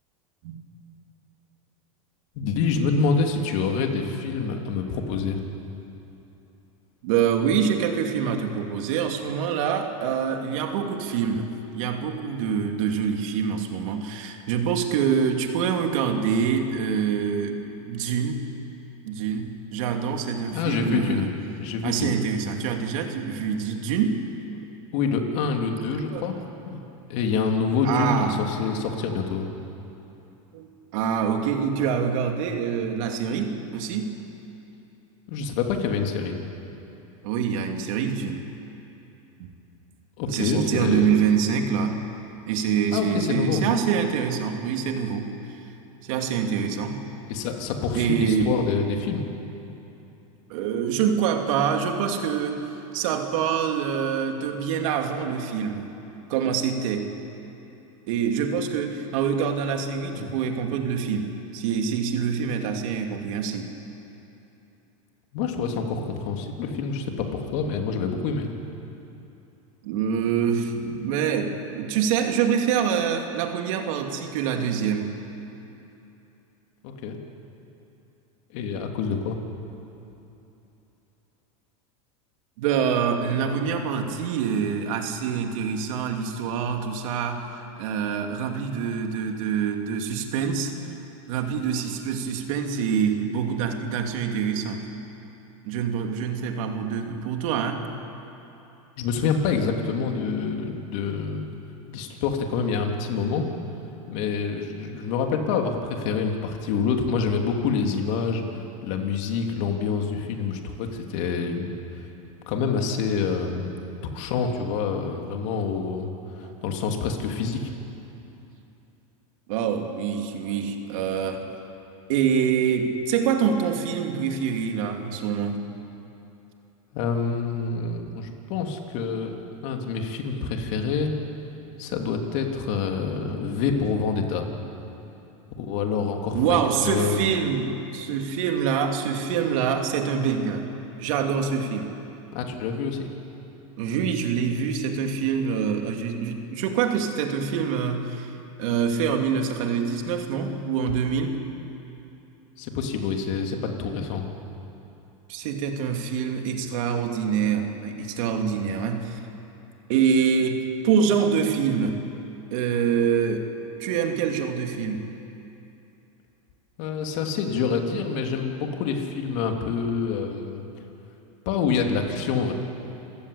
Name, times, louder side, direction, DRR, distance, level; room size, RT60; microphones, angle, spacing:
voice 1, 2.3-5.4 20.5-21.3 21.6-22.1 24.9-26.3 26.7-26.8 27.1-29.5 35.3-36.4 40.2-41.2 42.9-43.7 47.3-49.3 60.1-60.3 65.3-68.5 76.8-77.2 78.5-79.4 99.0-101.5 101.9-103.4 104.1-108.4 108.8-111.7 112.5-113.7 114.1-116.1 116.4-117.7 126.9-129.4 129.6-131.1 131.8-134.5 135.6-137.1 142.3-143.1 152.6-154.3 166.8-170.6 171.4-172.5, left 5 dB, 60° left, 3 dB, 3.2 m, -26 dB
voice 2, 7.0-17.6 17.9-18.5 19.0-21.3 21.8-24.2 25.8-26.3 27.8-28.4 30.5-30.7 30.9-34.2 37.2-38.4 39.4-39.5 40.3-42.0 42.5-45.3 46.0-47.0 47.9-48.6 50.5-55.9 56.3-57.1 58.1-63.7 69.8-75.1 82.6-90.7 91.3-94.9 95.6-97.9 116.4-116.5 119.5-121.5 122.1-125.6 136.3-140.7 141.0-141.9 143.8-148.3 148.6-151.4 155.3-159.2 159.9-162.0 162.5-163.5 163.8-165.1, right 7 dB, 70° right, 4 dB, 2.7 m, -25 dB
28.0 x 15.5 x 8.6 m, 2.9 s
supercardioid pair, 120°, 18 cm